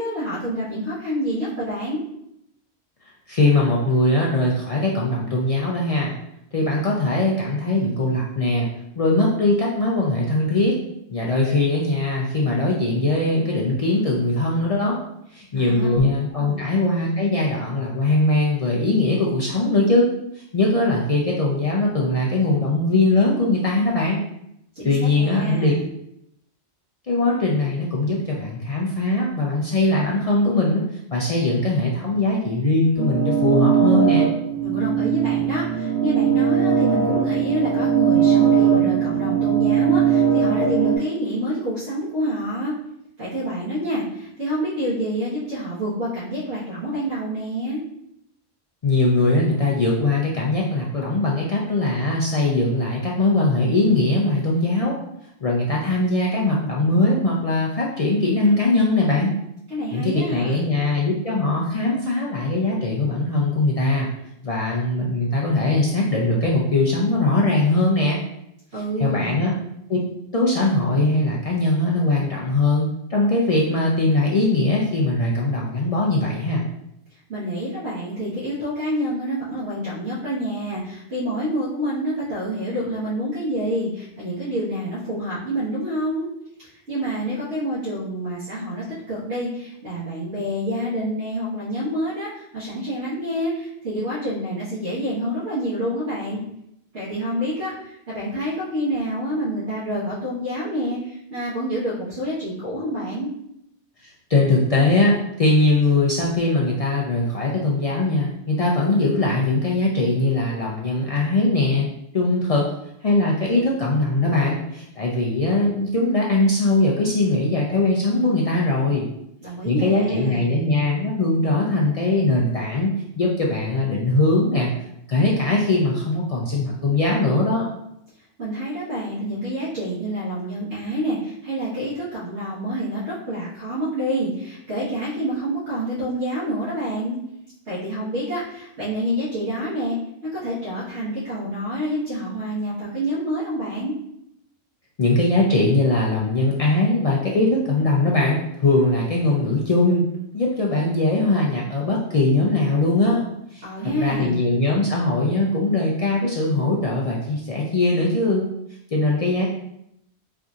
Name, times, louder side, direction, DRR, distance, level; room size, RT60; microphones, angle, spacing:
voice 1, 0.0-2.0 15.5-16.0 16.3-16.6 24.7-25.9 34.6-42.7 43.2-47.8 59.7-60.7 68.7-69.4 77.3-86.3 86.9-96.4 96.9-103.3 119.4-120.5 128.4-137.2 137.7-140.0 140.3-143.9 153.6-154.4, equal, 80° right, -11 dB, 1.5 m, -27 dB
voice 2, 3.3-6.1 6.5-8.7 9.0-10.7 11.1-15.0 15.3-20.1 20.3-24.2 24.8-25.7 27.1-30.8 31.1-34.3 48.8-55.0 55.4-59.3 59.9-64.1 64.4-68.2 69.0-69.5 69.9-70.0 70.3-76.7 104.3-111.9 112.1-112.6 113.0-119.1 119.6-124.7 125.1-127.7 145.0-150.0 150.3-153.3 153.5-153.6 154.0-158.5 158.9-159.5, left 2 dB, 55° left, -4 dB, 0.4 m, -21 dB
sound 1, 32.9-41.0, right 8 dB, 65° right, 1.6 m, -19 dB
4.5 x 2.6 x 2.4 m, 0.78 s
omnidirectional pair, 1.1 m